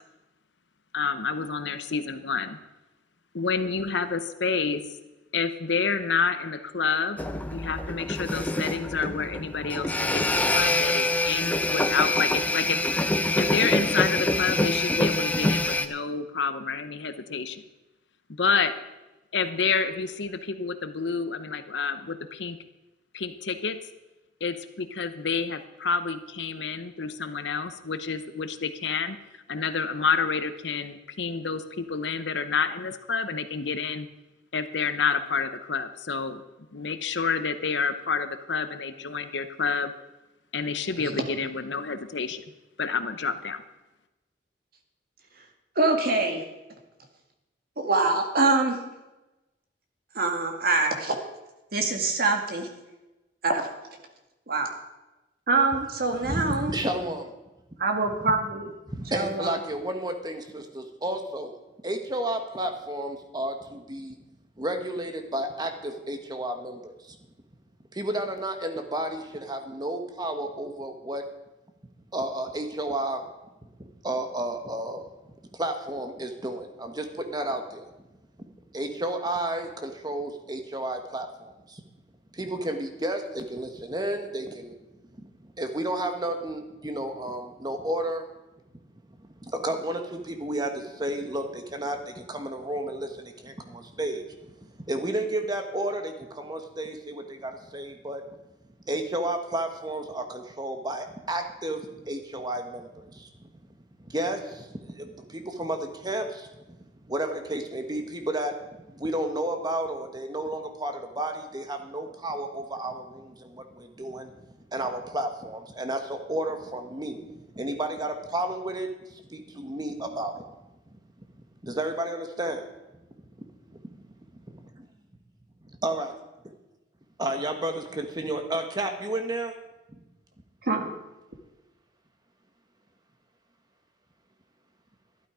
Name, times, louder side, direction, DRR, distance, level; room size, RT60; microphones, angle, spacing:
voice 1, 0.9-2.6 3.3-4.8 5.3-7.2 7.5-12.8 13.4-17.6 18.4-18.7 19.3-22.6 23.1-23.8 24.4-29.2 29.5-34.1 34.5-36.4 36.7-39.9 40.5-42.4 42.8-43.6, left 5 dB, 80° left, 10 dB, 0.9 m, -28 dB
sound 1, 7.2-15.9, left 2 dB, 10° left, 0.6 m, -25 dB
voice 2, 45.8-46.4 47.8-48.8 50.2-51.2 51.7-52.7 53.4-53.7 54.5-54.7 55.5-56.7 57.8-58.7 59.1-59.6 130.6-130.8, right 3 dB, 55° right, 4 dB, 1.8 m, -24 dB
voice 3, 56.1-57.3 58.9-61.6 61.8-64.2 64.6-67.2 67.9-71.3 72.1-73.2 74.0-75.0 75.5-77.9 78.7-81.8 82.3-84.7 85.1-88.2 89.1-94.3 94.9-98.2 98.8-103.5 104.0-106.5 107.1-108.5 108.9-114.3 114.7-120.4 121.6-122.6 123.7-124.1 124.5-124.6 125.8-126.2 127.2-129.6, right 1 dB, 25° right, 6 dB, 1.3 m, -32 dB
12.0 x 12.0 x 5.0 m, 1.0 s
head